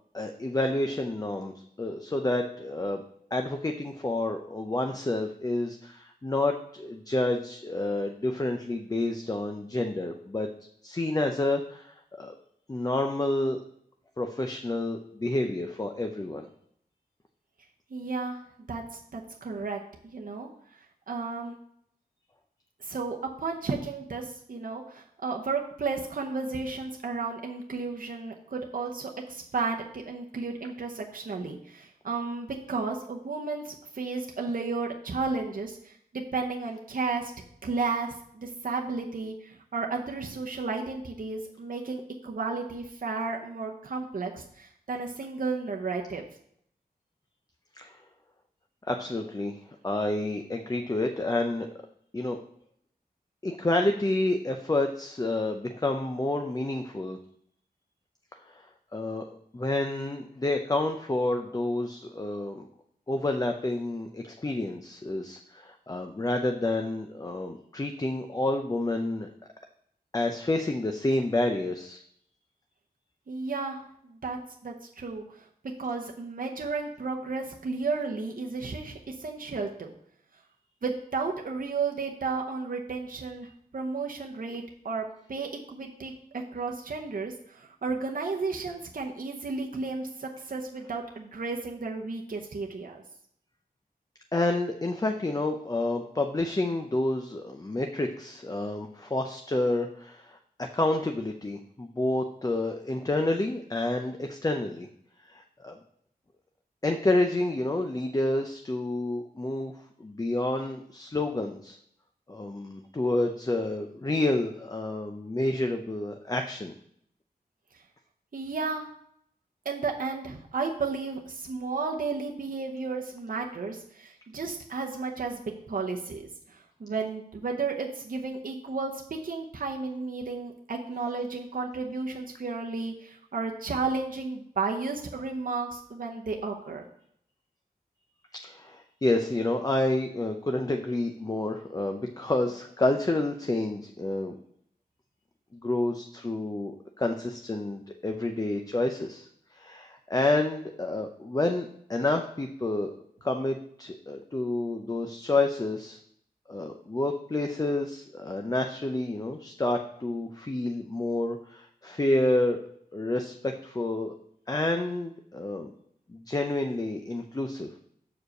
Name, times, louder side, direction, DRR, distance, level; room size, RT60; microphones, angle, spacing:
voice 1, 0.1-1.5 1.8-3.0 3.3-10.5 10.8-12.3 12.7-13.6 14.2-16.5 47.8-48.0 48.9-49.6 49.8-51.7 52.1-52.4 53.4-57.2 58.5-58.7 58.9-59.3 59.5-62.7 63.1-69.3 70.1-72.0 94.3-104.9 105.3-105.7 106.8-109.7 110.0-111.8 112.3-116.7 138.4-144.4 145.5-149.3 149.5-152.9 153.2-156.0 156.5-162.6 162.9-164.1 164.5-165.7 166.1-167.7, left 2 dB, 25° left, 5 dB, 0.6 m, -29 dB
voice 2, 17.9-18.4 18.7-21.5 22.8-37.3 37.6-46.2 73.3-75.5 75.8-79.9 80.8-93.0 117.7-117.8 118.3-118.9 119.6-125.4 125.7-136.8, right 4 dB, 60° right, 0 dB, 0.8 m, -33 dB
6.5 x 4.9 x 6.4 m, 0.69 s
wide cardioid pair, 90°, 16 cm